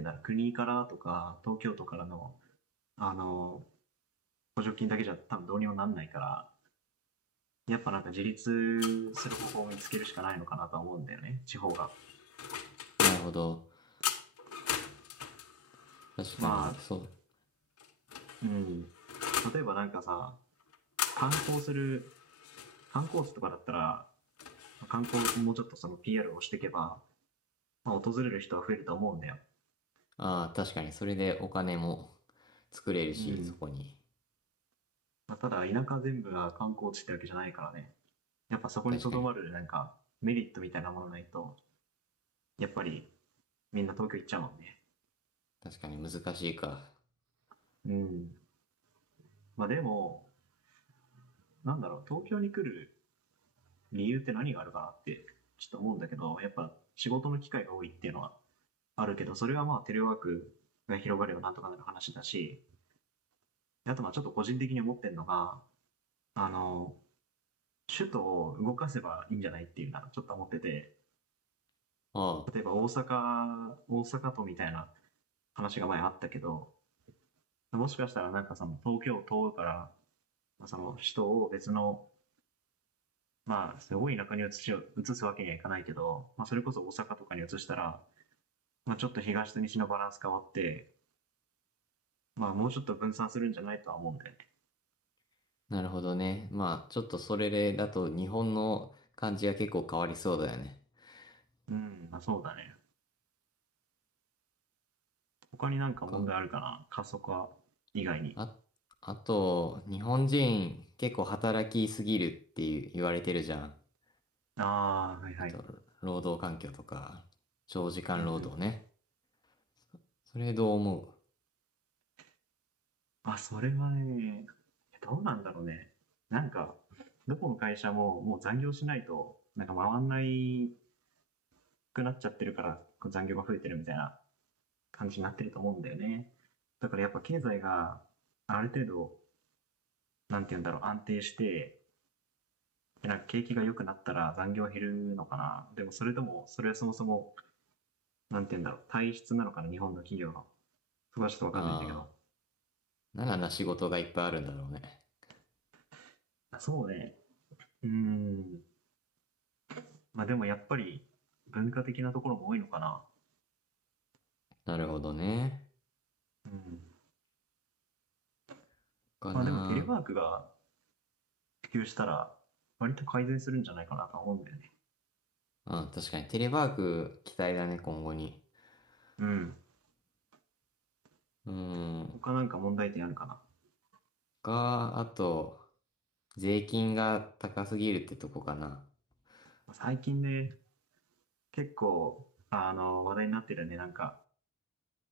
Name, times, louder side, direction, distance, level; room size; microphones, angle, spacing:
voice 1, 0.0-2.3 3.0-3.6 4.6-6.4 7.7-11.9 16.4-16.8 18.4-18.9 19.4-20.4 21.2-22.0 22.9-24.0 24.8-27.0 27.8-29.4 33.1-33.6 35.3-37.9 38.5-39.9 40.2-41.5 42.6-43.0 43.7-44.7 47.8-48.4 49.6-50.2 51.6-52.9 53.9-55.2 55.6-56.7 57.0-58.3 59.0-60.5 60.9-62.6 63.9-65.6 66.4-66.9 67.9-70.8 72.5-74.9 75.6-76.7 77.7-79.9 80.6-82.0 83.5-88.0 88.9-90.8 92.4-94.3 101.7-102.8 105.5-107.5 107.9-108.4 114.6-115.6 118.1-118.5 123.2-124.5 125.0-125.8 126.3-130.7 131.9-134.1 135.0-136.2 136.8-138.0 138.5-139.1 140.3-141.7 143.0-147.2 148.3-150.4 151.1-152.1 155.9-156.1 156.5-157.1 157.8-158.6 159.7-159.9 160.1-161.0 161.5-163.0 166.4-166.9 168.5-168.6 169.3-170.5 171.7-172.3 172.8-174.7 179.2-179.6 182.2-183.4 189.7-190.5 191.5-192.2 192.5-194.1, right 5 dB, 70° right, 0.7 m, -35 dB
sound 1, 8.8-10.3 11.7-13.5 14.0-17.0 17.8-19.6 20.7-23.3 24.4-25.6, left 7 dB, 85° left, 1.1 m, -37 dB
voice 2, 13.0-13.6 16.2-17.1 30.2-32.1 32.9-33.9 38.9-39.2 45.6-46.9 72.1-72.5 95.7-98.9 99.2-100.7 101.0-101.3 106.1-106.2 108.4-108.5 109.0-113.7 115.5-115.6 116.0-117.2 117.7-118.8 120.3-121.0 151.5-152.0 153.1-154.9 164.7-165.6 169.2-169.9 175.7-177.1 177.4-178.4 181.5-182.1 184.4-185.5 186.4-188.8 189.3-189.4, left 1 dB, 20° left, 0.9 m, -34 dB
10.5 x 9.9 x 2.7 m
head